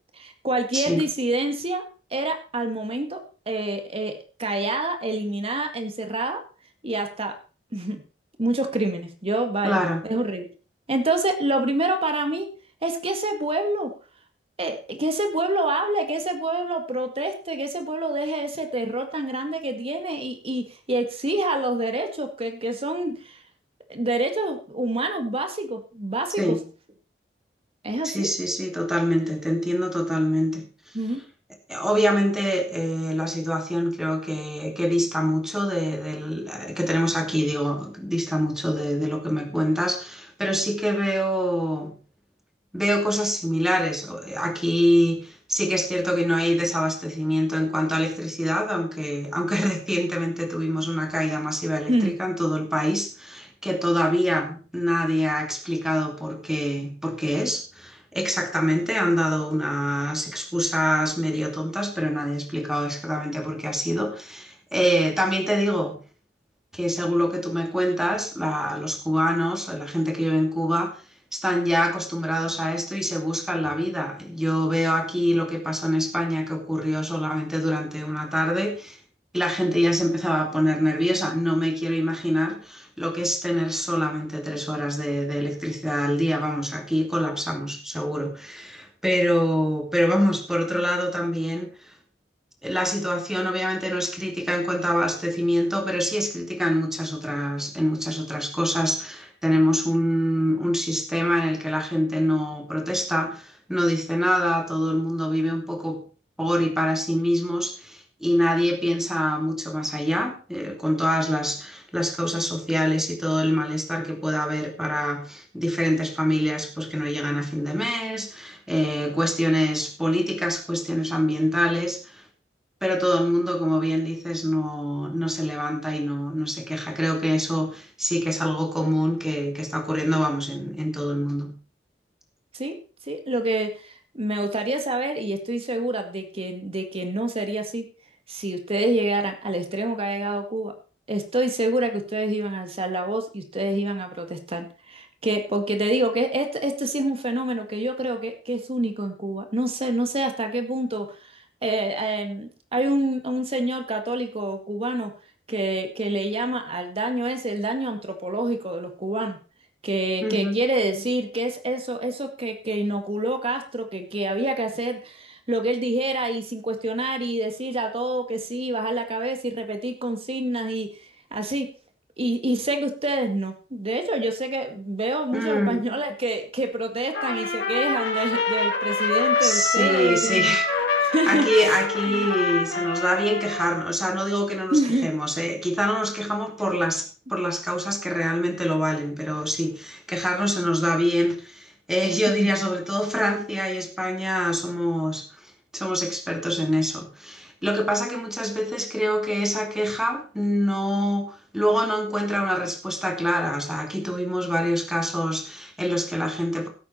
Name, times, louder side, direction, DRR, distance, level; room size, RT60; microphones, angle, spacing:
voice 1, 0.1-1.8 2.1-3.2 3.5-6.4 6.8-7.3 7.7-8.0 8.4-10.5 10.9-12.5 12.8-13.9 14.6-23.4 23.9-26.6 27.8-28.3 30.9-31.2 51.9-52.2 132.5-132.8 133.1-137.8 138.3-140.7 141.1-155.1 155.5-159.4 159.8-170.9 171.3-171.7 172.2-180.5 181.0-181.8 182.1-182.3 184.7-185.1 192.4-192.5, right 1 dB, 35° right, 7 dB, 2.0 m, -27 dB
voice 2, 9.6-10.0 26.4-26.6 28.0-30.6 31.7-41.9 42.7-66.0 66.7-70.9 71.3-79.0 79.3-91.9 92.6-106.0 106.4-122.2 122.8-131.5 160.2-160.6 175.3-175.9 179.4-180.7 181.0-195.3 195.7-206.7, equal, 5° right, 3 dB, 2.5 m, -25 dB
Trumpet, 177.1-183.9, left 3 dB, 65° left, 4.1 m, -25 dB
16.5 x 8.5 x 4.4 m, 0.35 s
head